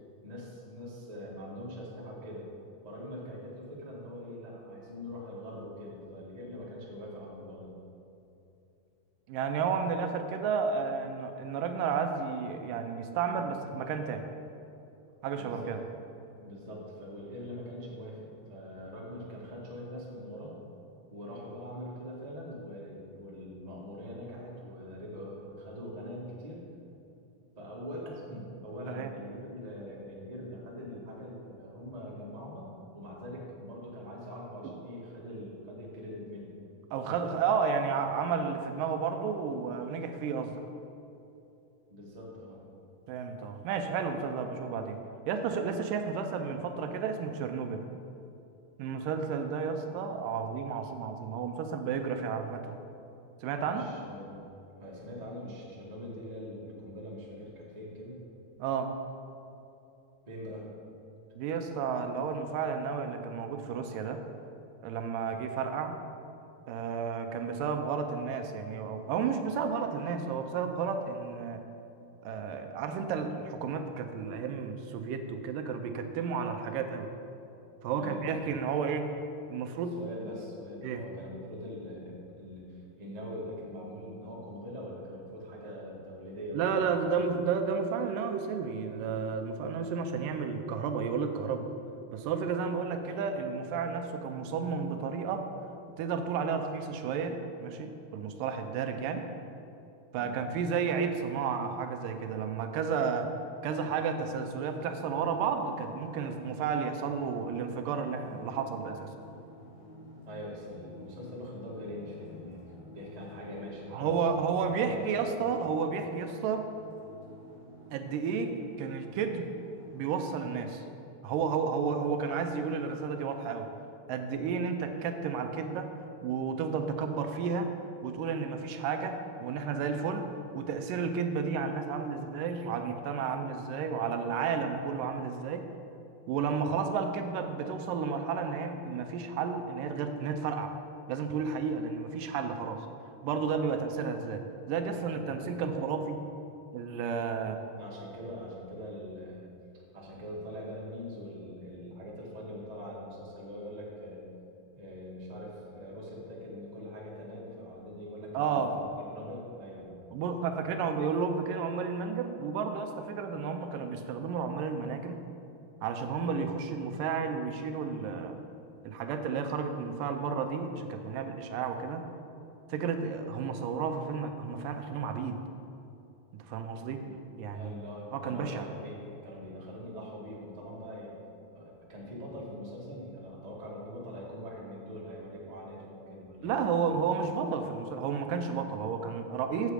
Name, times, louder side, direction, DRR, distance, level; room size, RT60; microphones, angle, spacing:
voice 1, 0.2-2.5 2.8-7.7 15.3-15.7 16.4-20.6 21.1-26.6 27.6-36.6 41.9-42.6 53.6-54.5 54.8-58.2 60.3-60.7 78.0-78.5 80.0-86.7 87.0-87.1 100.1-100.4 110.3-112.6 112.9-115.3 144.9-145.5 147.3-149.5 149.9-154.2 154.7-158.7 159.1-160.0 176.9-177.1 177.5-181.2 181.5-186.6, equal, 40° right, -5 dB, 0.5 m, -43 dB
voice 2, 9.3-14.3 15.2-15.8 28.9-29.1 34.6-34.8 36.9-40.6 43.1-45.0 45.3-47.9 48.8-52.8 53.4-53.8 58.6-58.9 61.4-64.2 64.8-66.0 66.7-71.6 72.2-77.1 77.8-79.1 79.5-80.0 80.8-81.0 86.5-91.7 92.1-95.5 96.0-99.3 100.1-103.3 103.6-109.1 113.9-116.7 117.9-119.5 119.9-120.8 121.2-123.7 124.1-126.0 126.2-127.7 128.0-130.3 130.5-135.7 136.3-140.7 141.1-142.9 143.2-146.2 146.7-147.6 158.3-158.8 160.1-165.3 165.8-168.4 168.8-172.1 172.7-175.4 176.3-177.0 177.4-177.8 178.1-178.7 186.4-189.7, right 6 dB, 80° right, 6 dB, 2.2 m, -32 dB
sound 1, 103.9-120.0, left 2 dB, 55° left, 3.1 m, -50 dB
8.1 x 7.5 x 4.9 m, 2.7 s
omnidirectional pair, 3.9 m